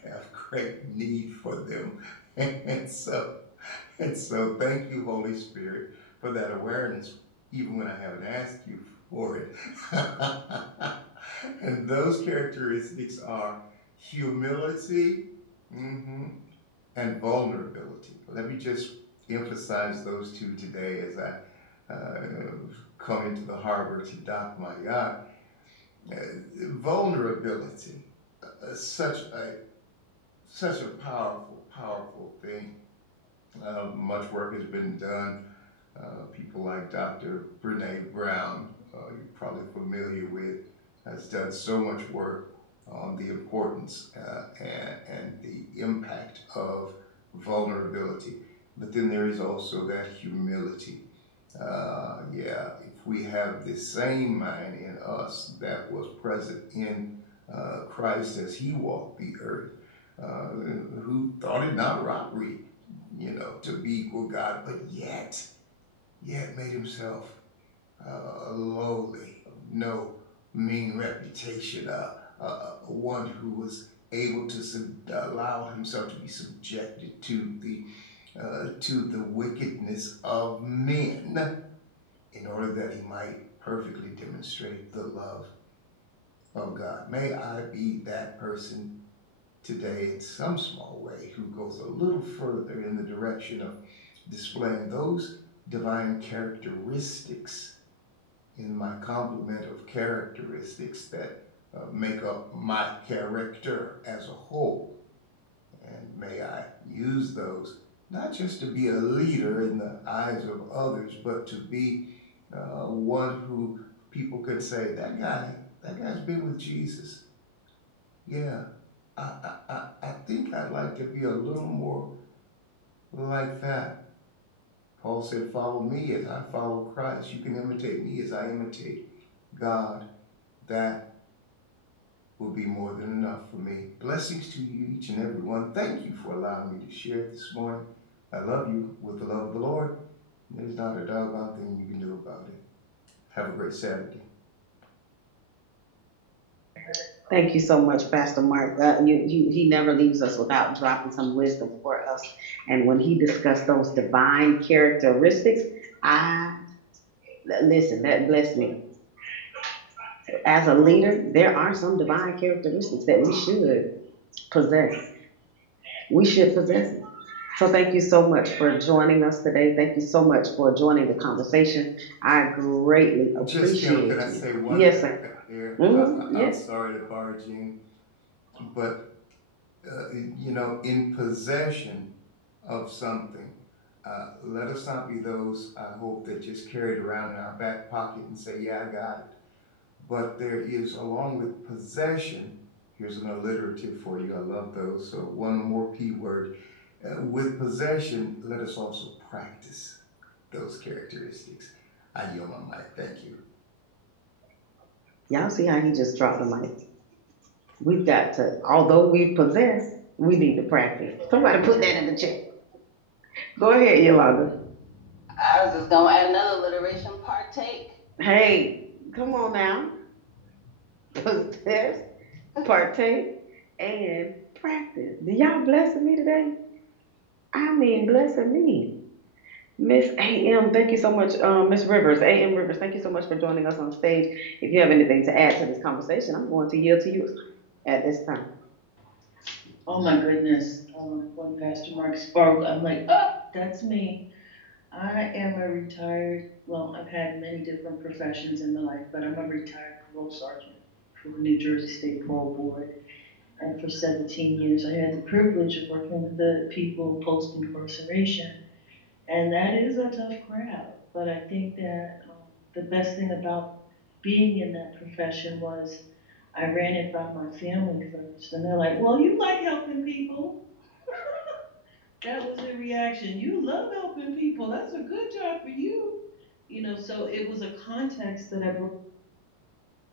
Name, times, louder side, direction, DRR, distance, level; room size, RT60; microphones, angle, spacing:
voice 1, 0.0-3.2 3.6-7.1 7.5-13.5 14.0-15.2 15.7-16.3 16.9-18.9 19.3-25.4 25.7-28.0 28.4-29.5 30.5-32.7 33.5-35.7 35.9-40.5 41.0-42.3 42.9-46.9 47.3-51.0 51.5-57.0 57.5-62.5 62.9-65.4 66.2-67.3 68.0-70.1 70.5-73.8 74.1-81.5 82.3-83.3 83.6-85.5 86.5-88.9 89.6-95.3 95.7-97.7 98.6-101.3 101.7-104.8 105.8-107.7 108.1-113.8 114.1-115.6 115.8-117.2 118.3-118.7 119.2-122.1 123.1-123.9 125.0-129.0 129.5-130.0 130.7-131.0 132.4-137.8 138.3-139.9 140.5-142.6 143.3-144.2 173.4-175.0 175.5-177.7 178.5-178.9 179.8-182.0 182.6-183.5 184.0-189.3 190.1-192.5 193.0-199.9 200.5-201.7 202.1-203.4, left 2 dB, 65° left, 0 dB, 1.5 m, -32 dB
voice 2, 147.3-155.6 156.0-156.6 157.3-158.7 159.2-163.9 164.5-165.0 165.8-174.4 174.7-175.1 175.8-176.5 205.3-206.7 207.8-209.8 210.2-212.4 213.3-214.5 218.2-218.7 219.1-219.9 221.2-222.0 222.6-223.3 223.8-224.3 224.6-226.5 227.5-228.8 229.5-237.3 237.9-238.4, right 6 dB, 80° right, 3 dB, 2.2 m, -21 dB
voice 3, 215.3-217.8 222.5-222.6, left 7 dB, 85° left, 3 dB, 1.6 m, -22 dB
voice 4, 239.9-246.4 246.7-250.5 251.2-253.2 253.6-258.5 258.9-259.0 259.3-262.4 262.7-263.6 264.2-266.0 266.5-270.5 271.1-271.6 272.2-276.1 276.7-278.8, left 1 dB, 40° right, -5 dB, 0.9 m, -27 dB
6.5 x 3.5 x 4.2 m, 0.63 s
omnidirectional pair, 4.1 m